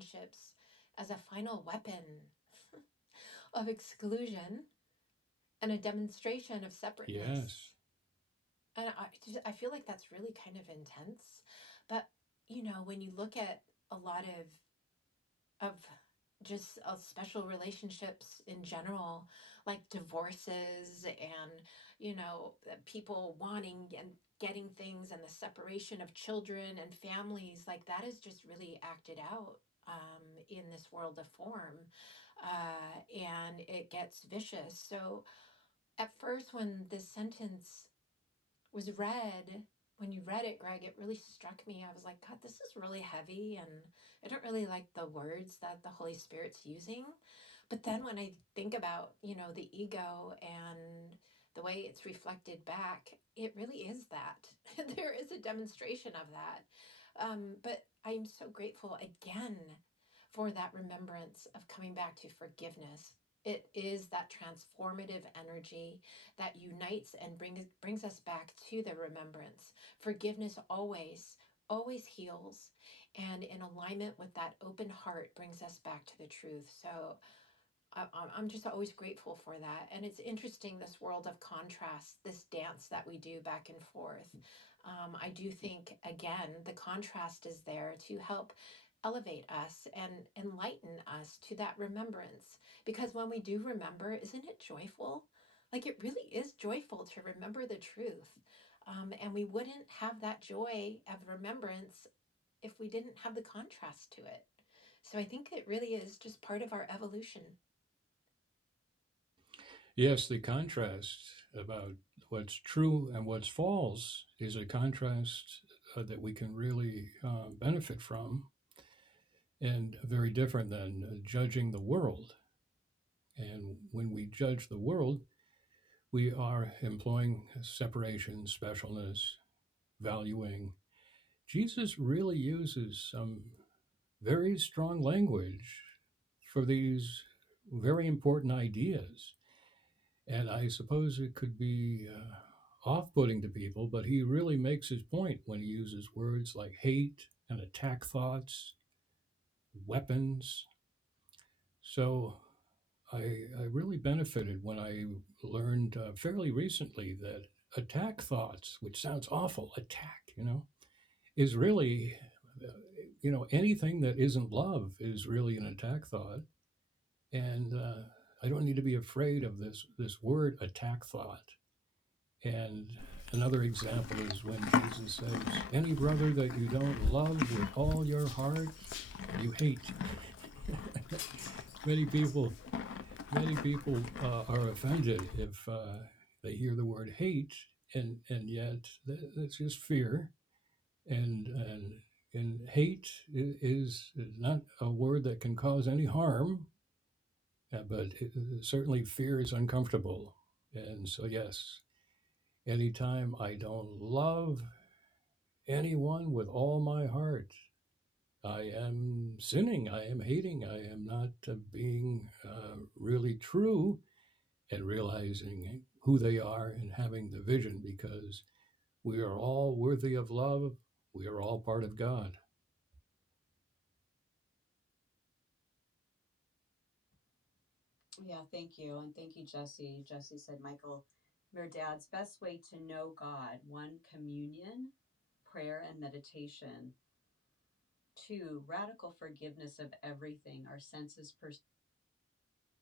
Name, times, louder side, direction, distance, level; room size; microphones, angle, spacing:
voice 1, 0.0-2.8 3.1-4.7 5.6-7.7 8.7-12.1 12.5-13.6 13.9-14.6 15.6-16.0 16.4-29.6 29.9-35.7 36.0-37.9 38.7-39.6 40.0-59.8 60.1-63.1 63.4-77.5 77.9-102.1 102.6-104.4 104.7-107.5, left 1 dB, 30° left, 0.8 m, -45 dB
voice 2, 7.1-7.7 109.5-112.0 112.3-115.6 115.8-118.5 119.6-122.4 123.4-125.2 126.1-129.4 130.0-130.7 131.5-133.6 134.2-136.0 136.4-137.3 137.7-139.3 140.3-142.6 142.8-148.7 149.7-150.6 151.8-152.4 153.1-157.5 157.7-160.6 161.4-162.3 162.5-166.4 167.3-171.4 172.4-178.9 179.4-180.8 181.1-182.5 183.0-186.1 186.4-190.3 191.1-192.0 192.3-196.7 197.7-200.3 200.7-201.8 202.7-204.8 205.7-207.7 208.4-214.0 214.7-218.4 219.0-220.7 221.1-222.3, right 2 dB, 25° right, 0.5 m, -35 dB
Livestock farm animals working animals, 173.0-185.4, left 5 dB, 70° left, 0.3 m, -40 dB
voice 3, 228.2-231.0 231.5-234.9 235.5-236.9 238.2-241.6, left 3 dB, 55° left, 1.4 m, -46 dB
2.5 x 2.3 x 2.6 m
head